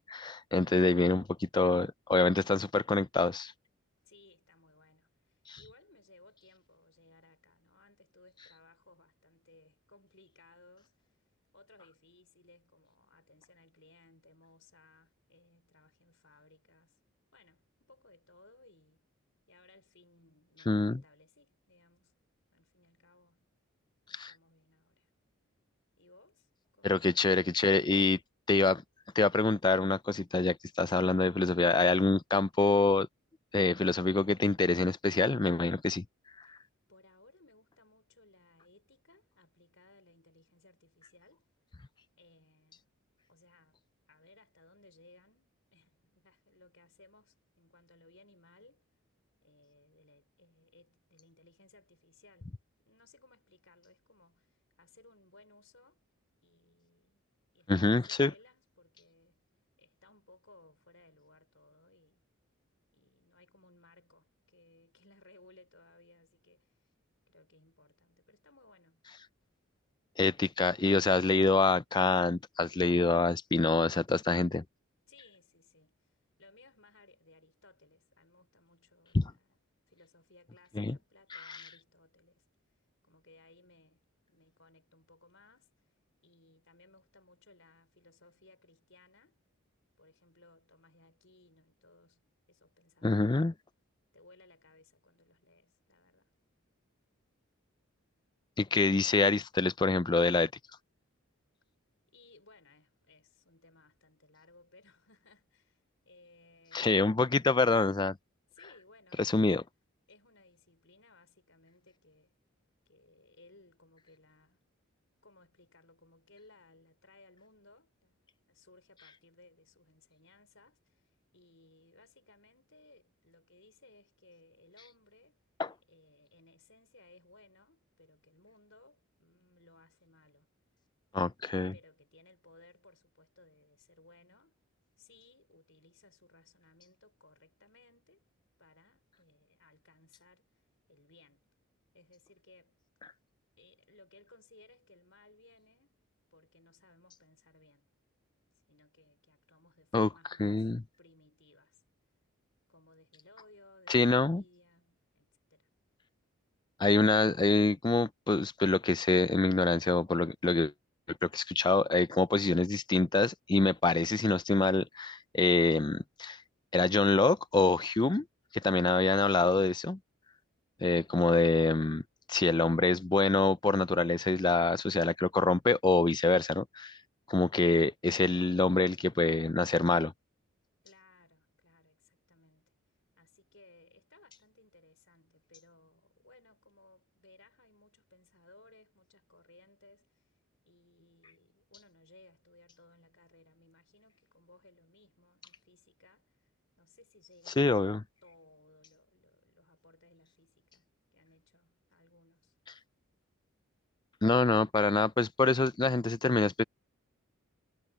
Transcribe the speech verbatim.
Entonces de ahí viene un poquito, obviamente están súper conectados. Sí, está muy bueno. Igual me llevó tiempo llegar acá, ¿no? Antes tuve trabajos bastante complicados, otros difíciles como atención al cliente, moza, eh, trabajé en fábricas, bueno, un poco de todo y, y ahora al fin me, me Mm. establecí, digamos. Al fin y al cabo estamos bien ahora. ¿Y vos? Pero qué ¿Cómo? chévere, qué chévere. Y te iba, te iba a preguntar una cosita ya que estás hablando de filosofía. ¿Hay algún campo eh, filosófico que te interese en especial? Me imagino que sí. Por ahora me gusta mucho la ética aplicada a la inteligencia artificial. Eh, o sea, a ver hasta dónde llegan lo que hacemos en cuanto a lo bien y mal eh, de, la, eh, de la inteligencia artificial. No sé cómo explicarlo, es como hacer un buen uso y, y estar a Ujú, sí. escabelas porque está un poco fuera de lugar todo y, y no hay como un marco que, que la regule todavía, así que creo que es importante. Pero está muy bueno. Ética. Y o sea, has leído a Kant, has leído a Spinoza, a toda esta gente. Sí, sí, sí. Lo mío es más de Aristóteles. A mí me gusta mucho la filosofía clásica, Ok. Platón, Aristóteles. Como que de ahí me, me conecto un poco más. Y también me gusta mucho la filosofía cristiana. Por ejemplo, Tomás de Aquino y todos esos pensamientos. Ujú. Te vuela la cabeza cuando los lees, la verdad. ¿Y qué dice Aristóteles, por ejemplo, de la ética? Y bueno, es, es un tema bastante largo, pero eh, Sí, un poquito, perdón, o sea, sí, bueno, es resumido. una, es una disciplina básicamente que, que él como que la, ¿cómo explicarlo? Como que él la, la trae al mundo, la- surge a partir de, de sus enseñanzas y básicamente lo que dice es que el hombre eh, en esencia es bueno, pero que el mundo mm, lo hace malo. Ok. Eh, pero que tiene el poder, por supuesto, de, de ser bueno, si utiliza su razonamiento correctamente para eh, alcanzar el bien. Es decir, que eh, lo que él considera es que el mal viene porque no sabemos pensar bien, sino que, que actuamos de formas Ok. más primitivas, como desde el odio, desde Sí, la ¿no? envidia, etcétera. Hay una, hay como, pues, pues, lo que sé en mi ignorancia o por lo que, lo que yo creo que he escuchado, hay como posiciones distintas y me parece, si no estoy mal, eh, era John Locke o Hume, que también habían hablado de eso, eh, como de mm, si el hombre es bueno por naturaleza y es la sociedad la que lo corrompe o viceversa, ¿no? Como que es el hombre el que puede nacer malo. Claro, claro, exactamente. Así que está bastante interesante, pero bueno, como verás hay muchos pensadores, muchas corrientes y uno no llega a estudiar todo en la carrera. Me imagino que con vos es lo mismo en física. No sé si llegas a Sí, ver obvio. todos lo- lo- los aportes de la física que han hecho algunos. No, no, para nada, pues por eso la gente se termina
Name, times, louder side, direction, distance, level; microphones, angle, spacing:
voice 1, 0.1-3.5 5.5-5.6 20.7-21.0 24.1-24.3 26.8-28.2 28.5-28.8 29.2-33.1 33.5-36.0 57.7-58.3 70.2-74.6 79.1-79.2 80.8-81.0 81.3-81.6 93.0-93.5 98.6-100.5 106.7-108.2 109.2-109.6 125.6-125.7 131.1-131.7 149.9-150.1 150.4-150.8 153.9-154.4 156.8-160.7 161.2-166.4 166.7-168.2 168.5-170.0 170.8-172.0 172.3-177.0 177.3-180.1 197.6-198.0 204.2-206.6, left 3 dB, 20° left, 0.4 m, -26 dB
voice 2, 4.0-11.2 11.5-17.0 17.3-19.0 19.5-22.1 22.5-23.4 24.1-25.1 26.0-27.4 36.4-36.6 36.9-41.5 42.2-42.9 43.3-43.8 44.1-48.8 49.4-56.0 56.4-57.2 57.5-59.4 59.8-62.2 62.9-66.9 67.3-69.0 75.1-76.1 76.4-79.6 79.9-82.5 83.0-85.7 86.2-89.4 90.0-93.5 94.1-96.3 102.1-107.0 108.5-109.7 110.1-112.3 112.9-114.6 115.2-125.4 125.9-130.5 131.7-134.6 135.0-138.2 138.6-140.6 140.9-141.5 141.9-142.8 143.6-146.0 146.3-147.9 148.7-150.7 151.0-151.8 152.7-155.7 180.8-182.7 183.2-196.5 196.8-202.6, left 2 dB, 65° left, 5.6 m, -62 dB
head